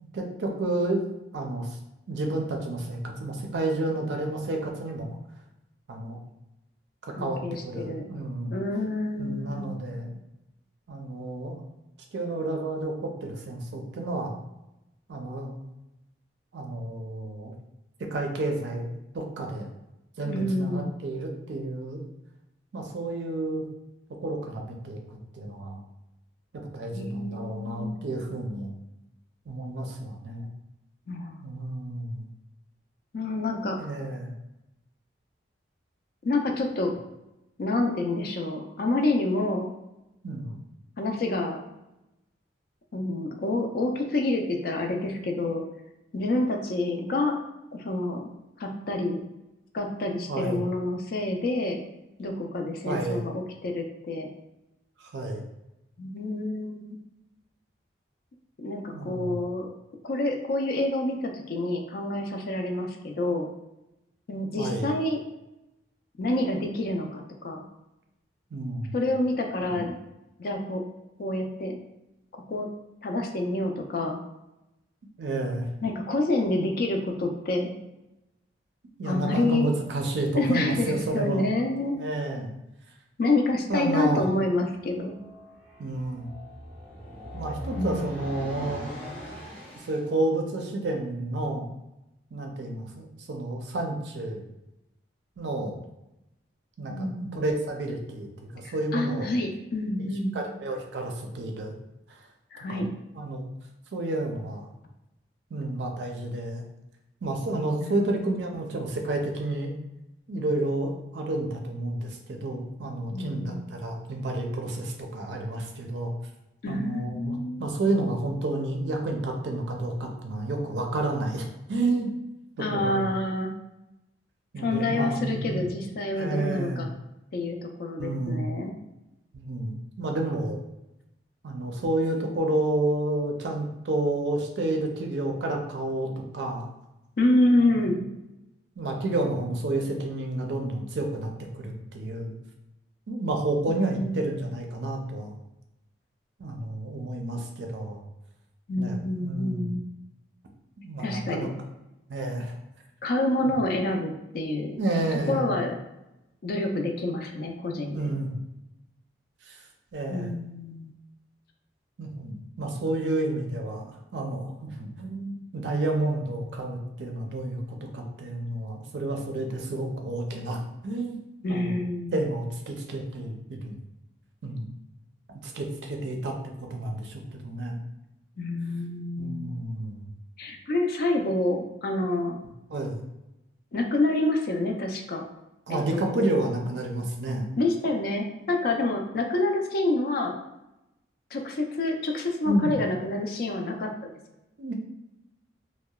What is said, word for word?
結局、あの、自分たちの生活も世界中の誰の生活にも、あの、関関係わってくる。してる。うーんうんなのん。で、あの、地球の裏側で起こっている戦争っていうのは、あの、あの、世界経済どっかで全う部つながっん。ているっていう、まあそういうところから見ていくっていうのは、やっぱ大へ事なんだろうなっていうえ。ふうに思いますよね。うん。うん。うん、なんか、ええなんかちょっと、なんて言うんでしょう。あまりにもうん。話が、うん、お大きすぎるって言ったらあれですけど、自分たちが、その、買ったり、使ったりしてるもはい。ののせいで、どこかで戦争はい。が起きてるって、はい。うーん、なんかうん。こう、これ、こういう映画を見たときに考えさせられますけど、でも実はい。際何ができるのかとか、うん。それを見たから、じゃあこう、こうやって、ここを正してみようとか、ええなんか個人でできることっていや、あんなかなか難まり しいと思いますよ、ですよそれは。ね。ええ何かしたまあ、いなと思いまますけど。うん。まあ、一つはその、そういう鉱物資源の、なんて言います、その産地の、なんかトレーサビリティっていうか、そういうもあ、のをはい。うんにしっうん。かり目を光らせているとはい。か、あの、そういうのは、うん、まあ大事で、まあ、そあの、そういう取り組みはもちろん世界的にいろいろあるんだと思うんですけど、あの、金だったらキンバリープロセスとかありますけど、うあの、まあ、ん。そういうのが本当に役に立ってるのかどうかっていうのはよくわからないところああ、ので、存在はまあ、するけど実際はどうなのかっええていうところうですん、ね。うん、まあでも、あの、そういうところをちゃんとしている企業から買おうとか、うあのん。まあ企業の方もそういう責任がどんどん強くなってくるっていう、まあ方向には行ってるんじゃないかなとは、あの、思いますけど、うん。ね、ううん。ん。まあな確かに。かなか、え買うものを選ぶっていうえところええは努力できますね、個人で。うん、うええん。うん、まあそういう意味では、あの、ダイヤモンドを買うっていうのはどういうことかっていうのは、それはそれですごく大きな、うあの、テーん。マを突きつけている、うん、突きつけていたってことなんでしょうけどね。ううん。ん、これ最後、あの、はい。なくなりますよね、確か。えっあ、ディカと、プリオはなくなりますね。でしたよね。なんかでも、亡くなるシーンは、直接、直接の彼がうん。亡くなるシーンはなかったですよね。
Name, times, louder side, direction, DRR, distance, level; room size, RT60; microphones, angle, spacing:
voice 1, 0.1-1.8 2.1-5.2 5.9-6.2 7.0-8.5 9.2-10.2 10.9-11.6 12.1-14.4 15.1-15.7 16.5-17.5 18.1-19.7 20.2-22.0 22.7-23.6 24.2-25.8 26.7-28.7 29.5-30.5 31.4-32.3 33.8-34.3 40.2-40.6 50.3-50.6 52.8-53.3 55.0-55.4 58.9-59.4 64.6-64.9 68.5-68.9 69.6-69.8 75.2-75.7 79.0-81.4 81.9-82.5 83.7-84.2 85.8-86.3 87.3-88.9 89.8-91.7 92.3-94.5 95.4-95.7 96.8-97.1 97.3-99.3 100.0-100.1 100.3-101.7 102.1-102.2 102.7-102.8 103.2-103.5 103.9-104.7 105.5-106.6 107.2-109.8 110.3-116.1 116.7-122.1 122.7-123.1 124.5-125.6 126.1-126.8 128.0-128.5 129.3-130.6 131.4-136.7 138.8-142.3 143.1-145.4 146.4-148.0 148.8-149.7 150.8-151.5 152.1-152.5 153.4-153.5 154.8-155.6 157.9-158.4 159.4-159.7 159.9-160.4 162.0-171.2 171.5-171.8 172.1-173.7 174.4-174.7 175.3-177.8 179.2-180.1 182.7-183.0 185.7-187.5 192.4-192.8 194.6-194.7, right 2 dB, 75° right, 2 dB, 0.4 m, -30 dB
voice 2, 7.1-8.1 8.5-9.7 20.3-21.0 26.9-28.0 31.1-31.4 33.1-33.8 36.2-36.9 37.6-39.7 41.0-41.6 42.9-45.6 46.1-47.4 47.7-48.3 48.6-49.2 49.7-51.8 52.2-54.3 56.0-57.0 58.6-59.7 60.0-63.5 64.3-65.3 66.2-67.7 68.9-70.0 70.4-70.8 71.2-71.8 72.5-72.7 73.0-74.2 75.8-77.7 79.0-79.7 80.3-82.0 83.2-85.2 87.7-88.1 96.9-97.4 98.6-100.3 102.5-102.9 107.8-108.4 113.1-113.6 116.6-117.7 122.6-123.5 124.6-126.9 127.3-128.7 137.2-138.0 143.7-144.2 148.7-149.8 151.0-151.5 153.0-154.8 155.3-155.8 156.4-158.1 160.1-161.0 171.4-172.2 178.4-179.6 180.4-182.4 183.7-185.2 185.7-186.3 187.6-190.3 191.3-193.9, left 2 dB, 55° left, 3 dB, 0.3 m, -28 dB
sound 1, 84.7-90.1, equal, 10° left, 0.6 m, -40 dB
2.7 x 2.1 x 2.2 m, 0.93 s
head